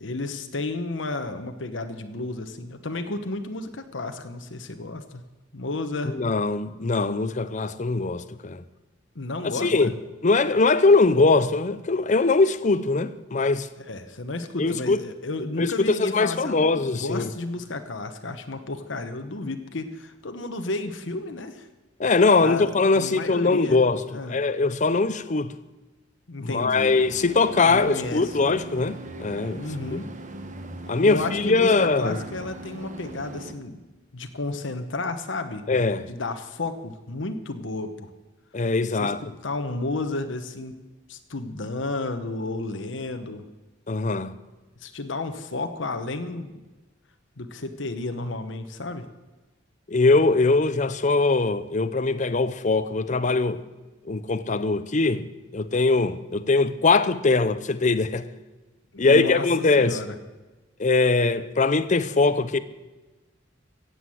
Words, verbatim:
Eles têm uma, uma pegada de blues assim. Eu também curto muito música clássica, não sei se você gosta. Mozart, Não, não, música clássica eu não gosto, cara. não gosta? Assim, não é, não é que eu não gosto, é que eu não, eu não escuto, né? Mas É, você não eu escuta, mas escuto, eu eu nunca vi escuto essas ninguém mais falar assim, ó, famosas, gosto assim. de música clássica, acho uma porcaria. Eu duvido, porque todo mundo vê em filme, né? É, não, eu não tô A falando assim que eu não maioria. gosto, Ah, é, eu só não escuto. entendi. Mas se Não tocar, eu escuto, conhece. lógico, né? É, eu escuto. Uhum. A minha Eu acho que música filha, clássica ela tem uma pegada assim de concentrar, sabe? De é, dar foco muito boa, pô. é, Você exato. escutar um Mozart assim, estudando ou lendo, Aham. isso te dá um foco além do que você teria normalmente, sabe? Eu, eu já sou, eu para mim pegar o foco, eu trabalho um computador aqui, eu tenho, eu tenho quatro telas, para você ter ideia. E aí o que Nossa acontece? senhora. É, para mim ter foco aqui,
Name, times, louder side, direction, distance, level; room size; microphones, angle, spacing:
voice 1, 0.0-5.2 5.5-6.2 9.1-9.9 13.8-21.7 22.4-23.8 24.1-24.4 26.3-26.9 27.7-28.4 29.5-30.1 31.0-33.8 34.1-35.6 36.1-38.1 38.9-40.7 41.1-43.4 44.8-46.6 47.4-49.0 58.9-59.4 59.8-60.2, left 2 dB, 85° left, 1.1 m, -32 dB
voice 2, 6.0-8.6 9.4-9.9 10.2-13.7 14.6-15.0 15.6-17.3 22.0-24.0 24.3-25.5 26.4-29.7 29.9-30.0 30.9-32.2 35.7-36.1 38.5-39.2 43.9-44.3 49.9-53.6 54.1-55.3 55.5-58.2 59.0-60.0 60.8-62.6, left 3 dB, 40° left, 0.7 m, -21 dB
sound 1, 26.9-33.5, right 2 dB, 40° right, 1.2 m, -40 dB
16.0 x 8.2 x 7.7 m
head